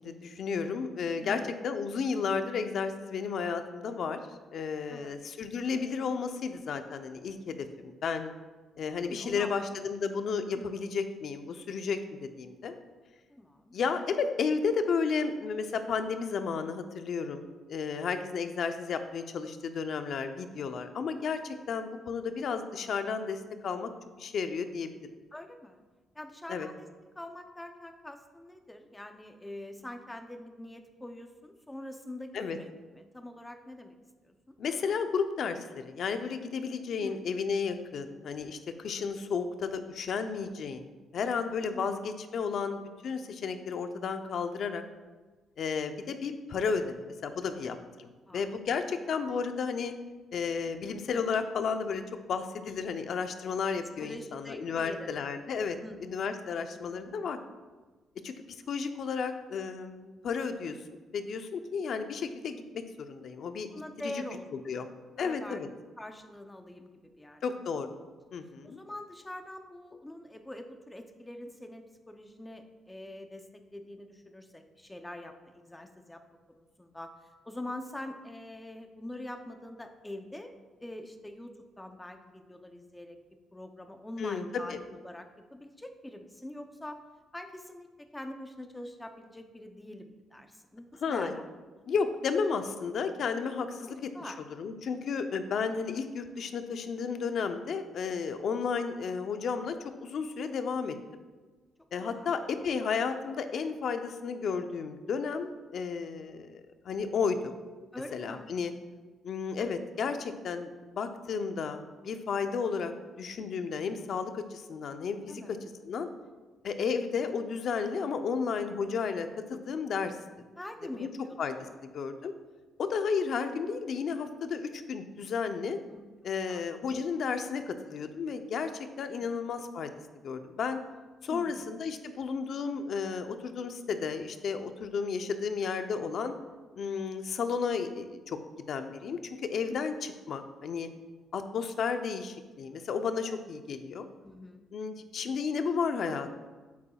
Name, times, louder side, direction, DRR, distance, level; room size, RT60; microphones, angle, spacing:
voice 1, 0.0-4.2 4.5-8.3 8.8-12.8 13.7-23.9 24.2-25.1 26.5-26.7 32.3-32.6 34.6-40.9 41.1-44.8 45.6-49.9 50.3-52.0 52.3-57.4 58.2-58.3 58.7-60.8 61.1-62.6 63.0-63.7 64.0-64.2 64.7-64.9 65.2-65.7 67.4-67.9 68.3-68.8 84.2-84.8 91.0-91.3 91.9-101.0 101.9-107.5 108.1-108.7 109.2-112.9 113.2-115.6 115.8-116.1 116.6-120.2 121.0-121.1 121.4-121.6 121.9-122.3 122.8-125.8 126.2-129.9 130.2-130.8 131.2-136.3 136.8-138.4 138.7-139.9 140.3-140.9 141.3-144.1 144.7-146.3, left 5 dB, 60° left, 8 dB, 0.6 m, -33 dB
voice 2, 1.2-1.5 4.9-5.1 9.0-9.7 10.6-10.7 13.3-13.8 25.3-25.8 26.1-26.9 27.2-34.0 34.2-34.6 37.0-37.2 41.7-42.0 48.3-48.4 54.0-55.1 55.8-56.0 56.9-57.3 63.7-64.8 65.2-65.6 66.0-66.9 67.2-67.4 68.6-76.2 76.6-80.5 80.8-83.2 83.5-87.0 87.3-91.4 93.8-94.4 102.1-102.3 107.9-108.5 109.5-109.8 115.3-115.7 120.6-121.8 125.9-126.1 126.4-126.6 129.2-129.3 131.3-131.7 139.7-139.8 143.2-143.4 144.2-144.6, left 1 dB, 10° left, 6 dB, 0.6 m, -44 dB
8.4 x 8.4 x 2.4 m, 1.3 s
cardioid pair, 90°, 0 cm